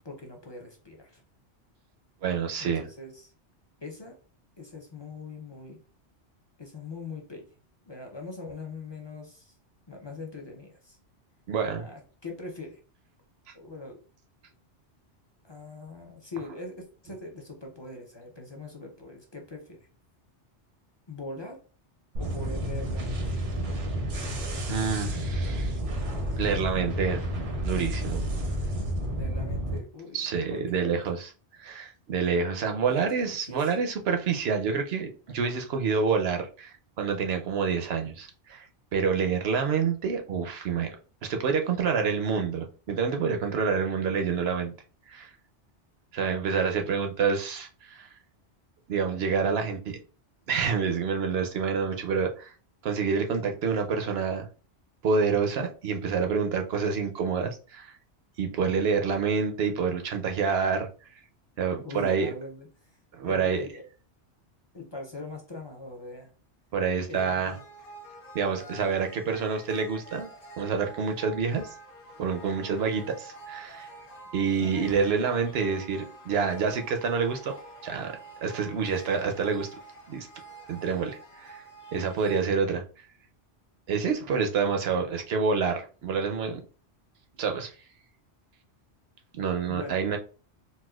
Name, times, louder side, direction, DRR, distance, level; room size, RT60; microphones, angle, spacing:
voice 1, 0.0-1.2 2.6-3.3 3.8-4.2 4.6-5.8 6.6-7.5 7.9-9.5 9.9-11.0 11.7-12.8 13.5-14.0 15.4-19.9 21.1-21.6 22.2-23.2 29.1-30.2 30.5-31.0 32.9-33.0 33.5-33.7 61.8-63.0 63.2-63.8 64.7-66.3 67.1-67.6 74.6-74.9 84.9-85.0 89.7-90.0, left 2 dB, 35° left, 1 dB, 0.4 m, -41 dB
voice 2, 2.2-2.9 11.5-11.8 24.7-25.8 26.4-28.3 30.1-31.2 31.6-40.9 41.2-44.7 45.1-45.3 46.1-48.1 48.9-50.0 50.5-52.5 52.8-54.5 55.0-57.9 58.4-60.9 61.6-62.3 63.2-63.6 66.7-67.5 68.3-70.3 70.6-71.7 72.2-73.9 74.3-77.5 77.8-78.1 78.4-79.7 80.1-80.3 80.7-81.6 81.9-82.8 83.9-86.6 87.4-87.7 89.3-90.2, right 5 dB, 65° right, 5 dB, 0.8 m, -27 dB
sound 1, 22.1-29.8, right 1 dB, 85° right, 1.1 m, -30 dB
sound 2, 67.5-82.4, right 2 dB, 50° left, 0.9 m, -47 dB
4.1 x 2.2 x 2.3 m, 0.36 s
omnidirectional pair, 1.2 m